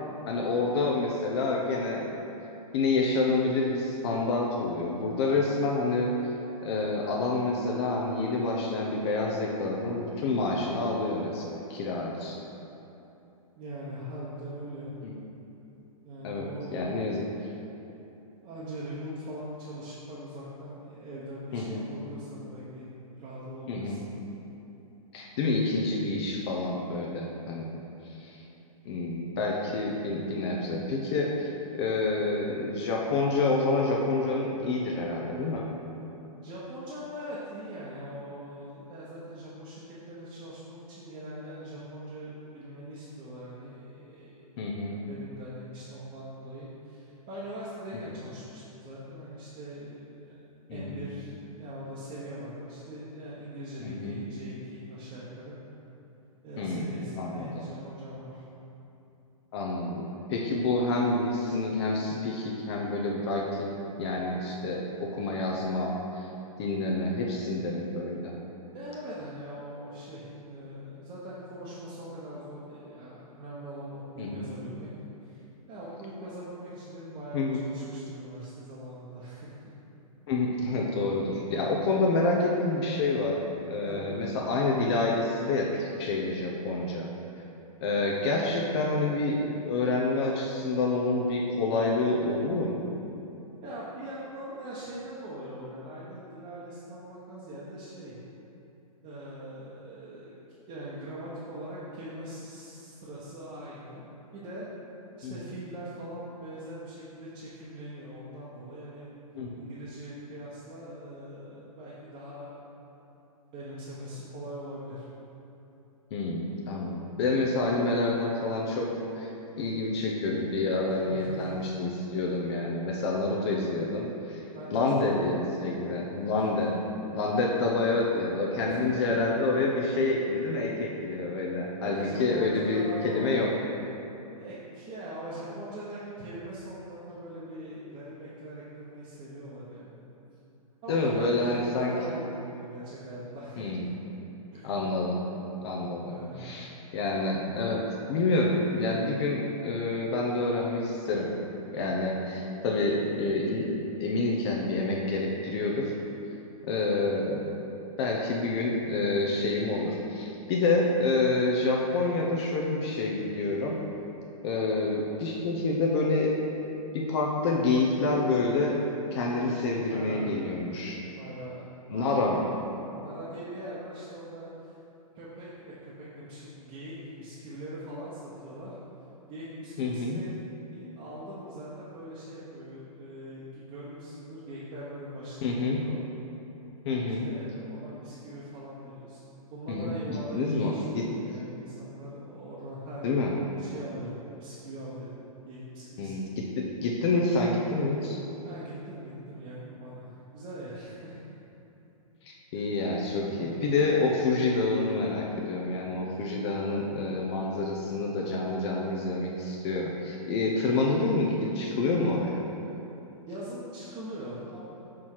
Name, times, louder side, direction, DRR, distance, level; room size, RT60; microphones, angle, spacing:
voice 1, 0.3-2.1 2.7-6.1 6.6-12.4 15.0-15.1 16.2-17.2 21.5-21.8 23.7-24.0 25.1-27.7 28.0-28.4 28.9-35.6 44.6-45.0 50.7-51.0 53.8-54.2 56.6-56.9 57.2-57.7 59.5-63.7 64.0-66.3 66.6-68.3 74.2-74.5 77.3-77.6 80.3-83.4 83.7-87.1 87.8-92.9 105.2-105.3 109.3-109.7 116.1-119.3 119.6-124.4 124.7-126.7 127.1-133.5 140.9-141.9 143.6-143.9 144.6-145.2 145.6-146.1 146.4-147.8 148.1-151.3 151.7-155.9 156.6-157.5 158.0-163.8 164.4-166.3 166.9-168.8 169.1-171.0 171.9-172.4 179.8-180.2 185.4-185.8 186.8-187.3 189.7-191.0 193.0-193.3 196.0-196.3 196.6-198.2 202.2-212.5, left 3 dB, 45° left, -2 dB, 0.7 m, -28 dB
voice 2, 13.6-14.9 16.0-17.1 18.4-22.9 23.2-24.0 36.4-44.4 44.9-50.4 50.7-55.6 56.4-58.4 68.7-74.9 75.2-79.7 83.8-84.2 93.6-98.2 99.0-100.4 100.7-104.7 105.2-109.1 109.6-112.6 113.5-115.1 120.9-121.8 124.5-125.4 126.3-126.6 128.6-129.2 131.8-133.5 134.3-140.0 140.8-143.9 144.5-144.8 146.0-146.6 169.3-169.5 169.8-170.2 171.1-172.4 173.0-174.7 175.1-178.8 179.3-180.4 180.7-186.0 187.2-189.2 189.5-195.1 195.5-196.2 198.4-201.4 202.5-202.6 203.2-203.7 213.3-214.6, right 1 dB, 30° right, -8 dB, 1.0 m, -41 dB
6.0 x 4.2 x 4.6 m, 2.9 s
hypercardioid pair, 125°, 19 cm